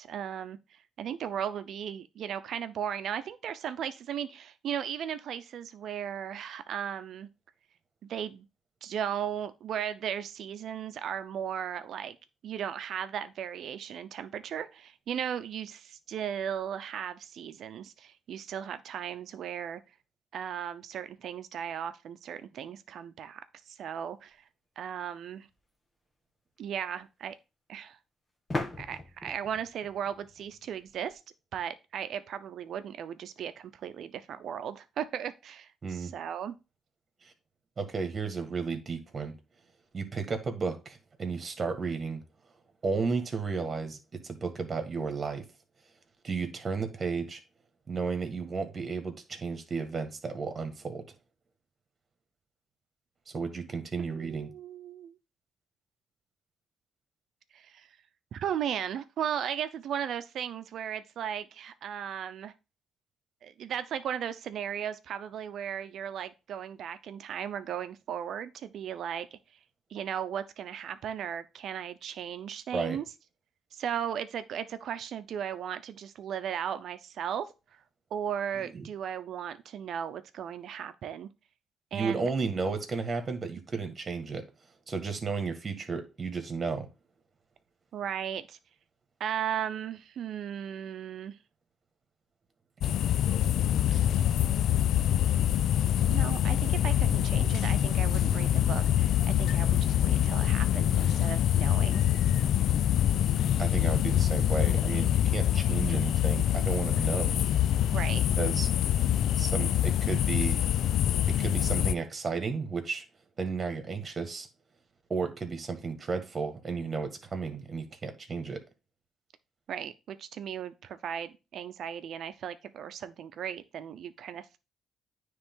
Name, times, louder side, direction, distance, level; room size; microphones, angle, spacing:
voice 1, 0.0-7.3 8.1-8.5 8.8-12.2 12.4-19.8 20.3-24.4 24.8-25.5 26.6-27.4 27.7-28.0 28.8-31.2 31.5-36.6 54.1-55.2 57.5-58.0 58.3-62.5 63.4-69.3 69.9-73.0 73.7-77.8 78.1-81.3 81.9-82.3 87.9-88.6 89.2-91.4 93.9-94.3 96.1-102.0 107.9-108.3 119.7-124.6, right 9 dB, 70° right, 0.7 m, -36 dB
sound 1, 25.5-25.6 28.5-31.1, left 2 dB, 25° left, 1.5 m, -38 dB
voice 2, 37.8-39.3 39.9-42.2 42.8-45.4 46.2-47.4 47.9-51.1 53.3-54.5 72.7-73.0 78.7-78.9 81.9-84.5 84.9-86.9 103.6-107.4 108.4-108.7 109.3-110.6 111.3-113.0 113.4-114.5 115.1-118.6, right 4 dB, 40° right, 1.7 m, -33 dB
sound 2, 92.8-111.9, left 11 dB, 75° left, 0.3 m, -25 dB
9.7 x 3.3 x 3.7 m
cardioid pair, 90°, 0 cm